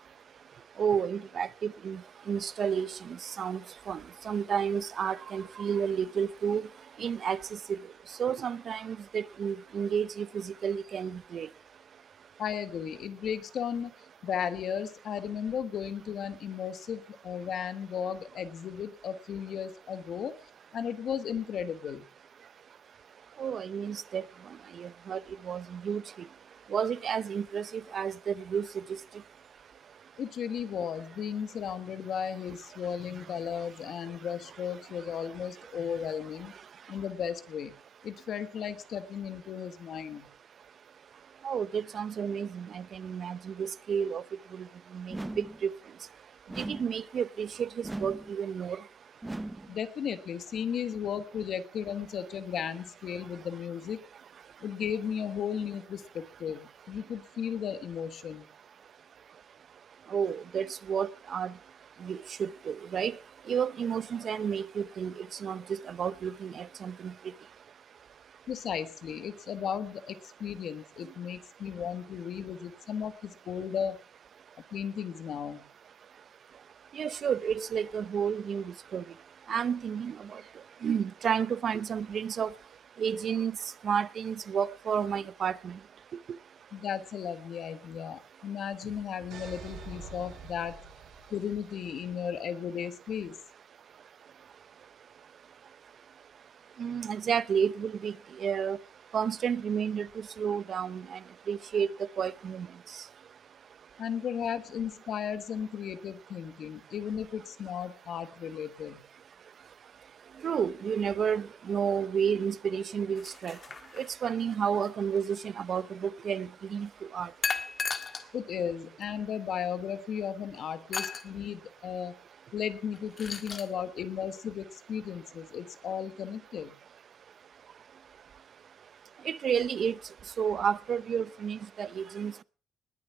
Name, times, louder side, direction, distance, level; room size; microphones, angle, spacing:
voice 1, 0.8-2.0 2.3-3.6 3.9-6.7 7.0-7.4 8.2-11.5 23.4-24.2 24.8-25.2 25.4-26.0 26.7-28.6 41.4-44.2 44.6-44.7 44.9-45.7 46.6-47.7 48.0-48.8 60.1-61.5 62.0-63.1 63.5-67.1 77.0-79.0 79.5-80.4 80.8-82.5 83.0-83.6 83.8-85.8 96.8-98.8 99.1-101.2 101.5-101.9 102.2-102.7 110.4-113.6 114.0-117.3 129.2-129.9 130.4-132.4, right 7 dB, 55° right, 0.6 m, -31 dB
voice 2, 12.4-13.9 14.2-20.3 20.7-22.0 30.2-36.5 36.9-37.7 38.0-40.3 49.7-54.0 54.6-58.4 68.5-74.0 74.7-75.7 86.7-90.7 91.3-93.4 104.0-109.0 118.3-122.1 122.5-126.8, left 8 dB, 65° left, 1.4 m, -35 dB
sound 1, 45.1-45.7 46.5-47.0 47.8-48.4 49.2-49.8, right 2 dB, 15° right, 0.7 m, -38 dB
sound 2, 89.3-92.2, right 4 dB, 90° right, 7.8 m, -47 dB
sound 3, 113.2-114.3 117.4-118.3 119.0-119.1 120.9-121.3 122.9-123.7, left 4 dB, 35° left, 1.6 m, -35 dB
20.0 x 7.1 x 5.8 m
cardioid pair, 90°, 0 cm